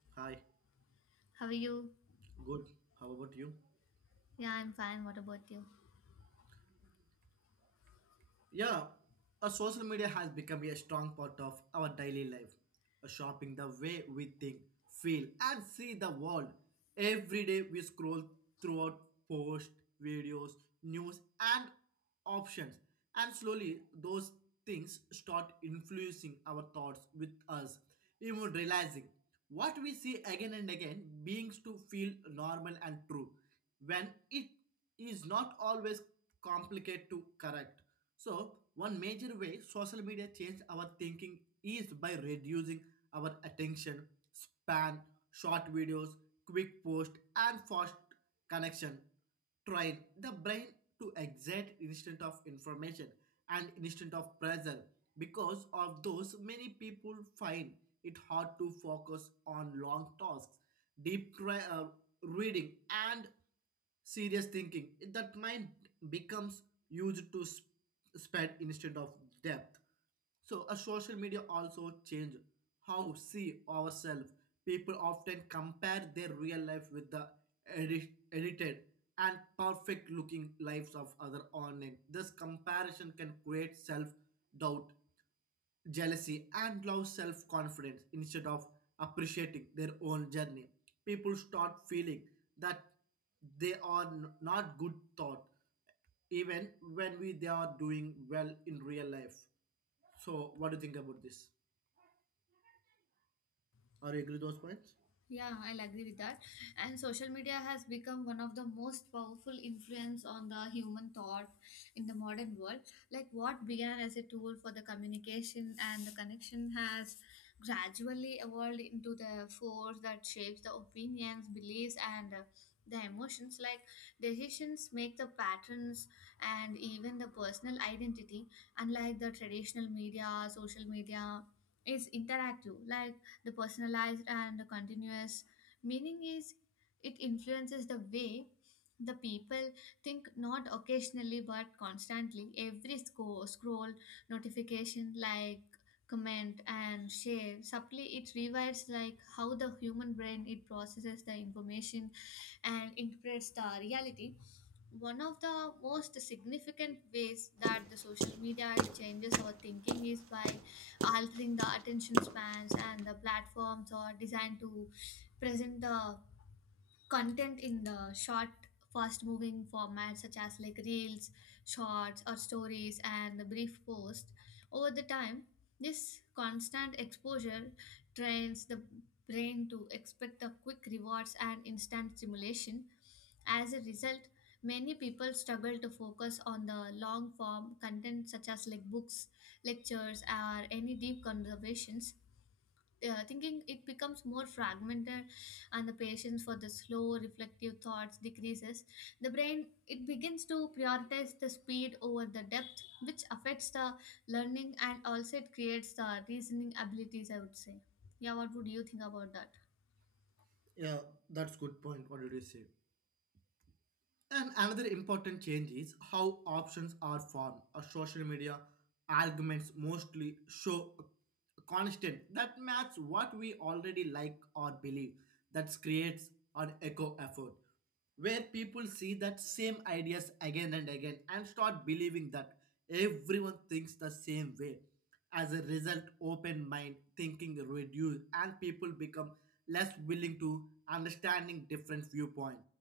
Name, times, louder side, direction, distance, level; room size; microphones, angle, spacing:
voice 1, 1.4-1.9 4.4-5.7 105.3-131.4 131.9-136.5 137.0-138.5 139.0-145.6 146.1-154.6 154.9-166.2 167.0-168.5 168.9-175.4 175.8-179.0 179.3-192.1 193.0-207.8 208.2-209.5, left 6 dB, 70° left, 0.4 m, -41 dB
voice 2, 2.4-2.7 3.0-3.6 8.5-9.0 9.4-12.5 13.0-14.6 15.0-16.6 17.0-18.3 18.6-19.0 19.3-19.7 20.0-20.6 20.8-21.7 22.3-22.8 23.1-24.4 24.7-27.8 28.2-29.1 29.5-33.3 33.8-34.5 35.0-36.0 36.4-37.7 38.3-42.8 43.1-44.1 44.7-45.0 45.3-46.2 46.5-48.0 48.5-49.0 49.7-50.7 51.0-53.1 53.5-54.9 55.2-57.7 58.0-60.5 61.0-61.9 62.2-63.3 64.1-65.7 66.0-66.6 66.9-67.6 68.1-69.7 70.5-72.4 72.8-74.3 74.7-77.3 77.7-78.8 79.2-84.1 84.5-84.9 85.9-88.7 89.0-90.7 91.1-92.3 92.6-92.9 93.4-95.4 96.3-99.3 100.2-101.4 104.0-104.8 106.2-106.3 210.8-212.7 214.3-218.7 219.1-221.1 221.7-225.2 225.5-226.3 226.5-227.6 228.2-232.5 232.9-234.8 235.3-239.3 239.7-242.6, right 6 dB, 45° right, 0.4 m, -40 dB
sound 1, 157.6-159.0 159.3-159.6 159.9-163.0, right 4 dB, 90° right, 0.7 m, -35 dB
23.5 x 9.0 x 3.5 m
head